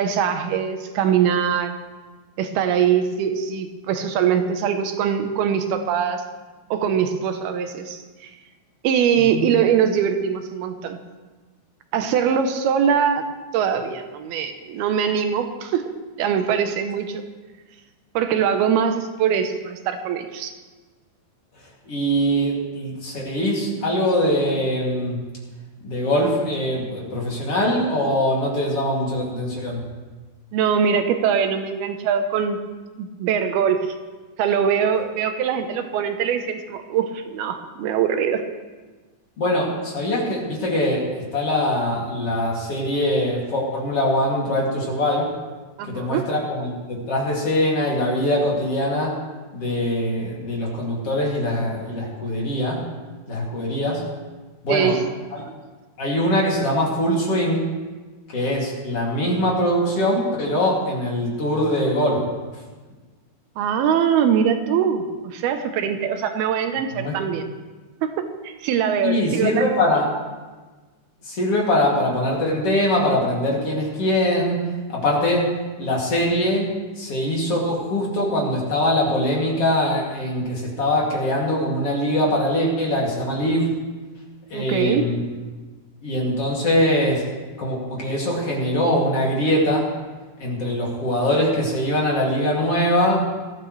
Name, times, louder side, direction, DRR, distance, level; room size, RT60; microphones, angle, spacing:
voice 1, 0.0-1.7 2.4-6.2 6.7-8.3 8.8-11.0 11.9-13.2 13.5-15.9 16.2-17.2 18.2-20.5 30.5-32.6 33.0-33.9 34.4-38.4 45.8-46.3 54.7-55.1 55.4-55.5 63.6-67.5 68.0-69.7 84.5-85.0, right 8 dB, 85° right, 7 dB, 2.8 m, -22 dB
voice 2, 21.9-25.2 25.8-29.8 39.4-45.3 45.9-49.1 49.5-52.8 53.3-54.0 54.6-54.9 55.3-55.4 56.0-57.7 58.3-62.2 62.5-62.6 66.9-67.1 69.0-70.1 71.2-75.5 75.8-76.7 77.0-83.7 84.5-85.2 86.0-87.2 87.6-89.8 90.4-93.3, left 1 dB, 40° left, -3 dB, 3.1 m, -22 dB
19.5 x 14.0 x 3.2 m, 1.3 s
omnidirectional pair, 4.4 m